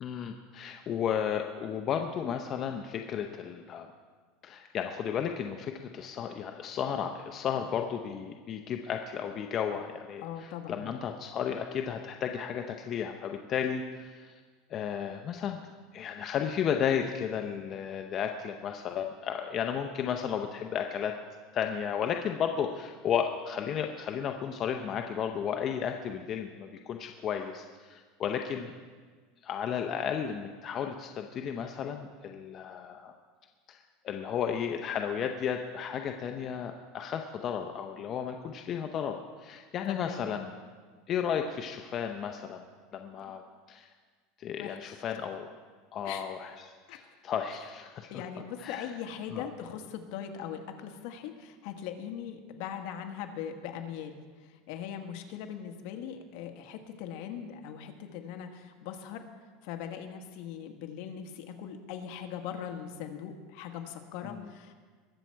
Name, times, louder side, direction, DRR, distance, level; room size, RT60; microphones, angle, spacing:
voice 1, 0.0-3.9 4.4-14.4 14.7-15.6 15.9-21.1 21.5-28.7 29.4-33.1 33.7-33.8 34.0-40.5 41.1-42.6 42.9-43.4 43.7-43.9 44.4-45.5 45.9-48.2 48.6-48.9 49.3-49.4 64.2-64.4, left 8 dB, 35° left, 4 dB, 0.6 m, -33 dB
voice 2, 10.2-10.9 39.9-40.2 44.6-45.0 46.0-46.3 46.9-47.0 48.1-59.2 59.6-64.7, left 8 dB, 60° left, 5 dB, 1.4 m, -40 dB
21.0 x 7.4 x 4.6 m, 1.5 s
supercardioid pair, 150°, 0 cm